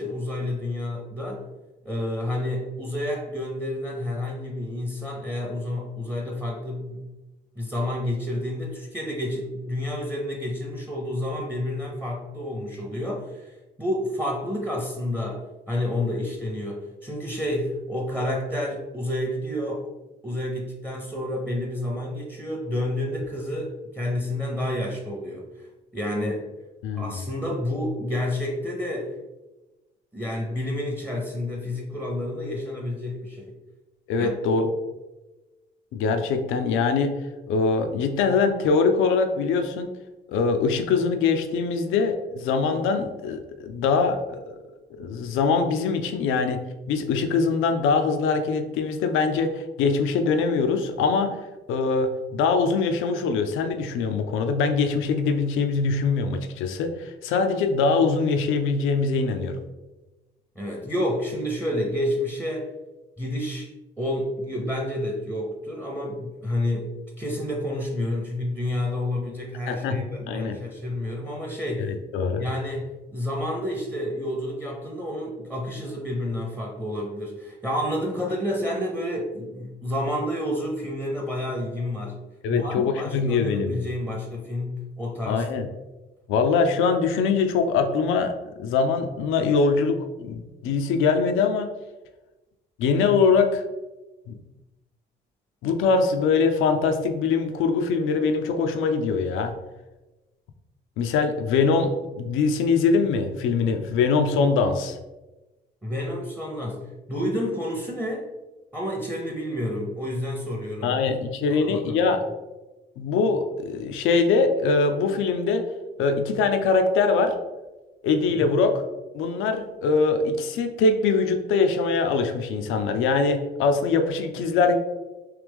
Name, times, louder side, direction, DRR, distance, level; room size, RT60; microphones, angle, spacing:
voice 1, 0.0-1.4 1.8-7.1 7.6-19.9 20.2-25.7 25.9-26.4 26.9-29.1 30.1-33.5 34.2-34.3 60.6-62.7 63.2-63.7 64.0-71.9 72.4-82.2 82.5-85.5 105.8-106.8 107.1-108.3 108.7-111.0 111.5-112.2 118.4-118.5, left 1 dB, 5° right, -1 dB, 0.6 m, -29 dB
voice 2, 26.8-27.2 34.1-34.7 35.9-37.1 37.5-39.9 40.3-44.4 45.0-46.6 46.9-51.4 51.7-59.6 69.7-70.0 70.3-70.6 71.8-72.4 82.4-83.8 85.3-85.7 86.3-88.3 88.6-91.7 92.8-93.6 95.6-99.5 101.0-105.0 110.8-112.2 113.0-115.6 116.0-117.3 118.0-118.8 119.1-124.8, left 4 dB, 90° left, 6 dB, 0.4 m, -23 dB
3.2 x 2.9 x 3.5 m, 1.1 s
cardioid pair, 90°, 20 cm